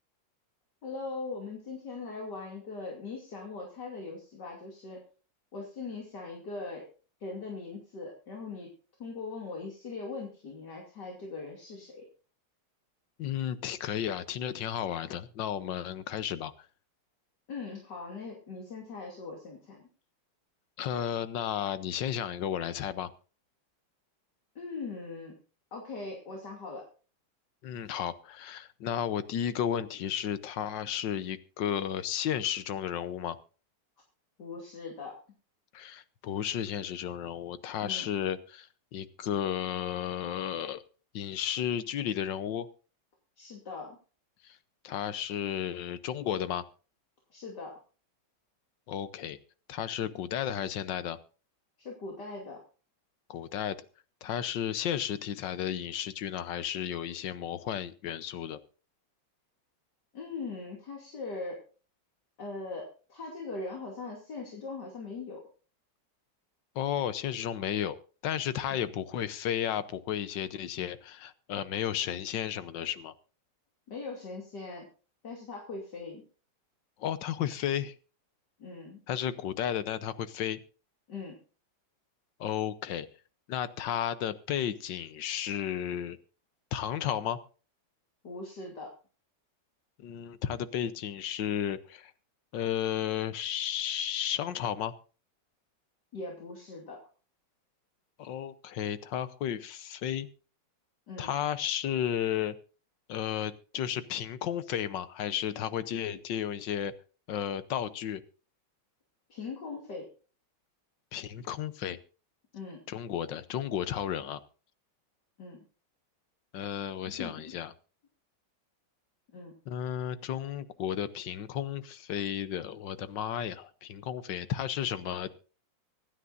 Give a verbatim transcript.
Hello，我们今天来玩一个你想我猜的游戏吧，就是我心里想一个人的名字，然后你通过问我一系列问题，你来猜这个人是谁。嗯，挺可以啊，听着挺好玩的。那我们开始吧。嗯，好，那你先猜还是我先猜？呃，那你先想一个，我来猜吧。嗯，OK，我想好了。嗯，好。那我第一个问题是，他是一个现实中的人物吗？不是的。不是现实中人物，他嗯，是一个影视剧里的人物。是的，他是中国的吗是的，？OK，他是古代的还是现代的？是古代的。古代的。他是现实题材的影视剧呢，还是有一些魔幻元素的？嗯，他是，呃，他这个人好像现实中好像没有。哦，现实中没有，但是他也嗯，不会飞啊，不会一些这些，呃，没有神仙什么的，是吗？没有神仙，但是他会飞。哦，他会飞，嗯他是古代的，但是他会飞。嗯，OK，那他的背景是唐朝吗？不是的。嗯，他的背景是，呃，商朝吗也不是的。？OK，他会飞，嗯，他是呃，就是凭空飞吗？还是他会借借用一些呃道具凭空飞。凭空飞？嗯中国的中国超人啊，嗯 呃，我想一下，嗯，嗯、中国的凭空飞的，我的妈呀，凭空飞，它是什么？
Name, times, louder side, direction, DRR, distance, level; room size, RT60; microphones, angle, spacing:
voice 1, 0.8-5.0 5.5-6.8 7.2-8.7 9.0-12.1 17.5-19.9 24.5-25.4 25.7-26.8 34.4-35.2 37.8-38.1 43.4-44.0 47.3-47.8 51.8-52.6 60.1-61.6 62.4-65.4 68.7-68.9 73.9-74.9 75.2-76.2 78.6-79.0 81.1-81.4 88.2-88.9 96.1-97.0 101.1-101.3 109.3-110.1 112.5-112.8 115.4-115.6 117.2-117.3 119.3-119.5, left 3 dB, 70° left, -1 dB, 3.3 m, -40 dB
voice 2, 13.2-16.5 20.8-23.1 27.6-33.4 35.7-40.8 41.1-42.7 44.4-44.6 44.8-46.6 48.9-49.4 49.7-51.2 53.3-53.8 54.2-58.6 66.7-68.0 68.2-73.1 77.0-77.9 79.1-80.6 82.4-83.1 83.5-86.2 86.7-87.4 90.0-92.1 92.5-94.9 98.2-100.3 101.2-102.5 103.1-106.9 107.3-108.2 111.1-112.0 112.9-114.4 116.5-117.7 119.7-125.4, left 10 dB, 85° left, 13 dB, 1.6 m, -33 dB
25.5 x 9.8 x 2.6 m, 0.37 s
omnidirectional pair, 1.9 m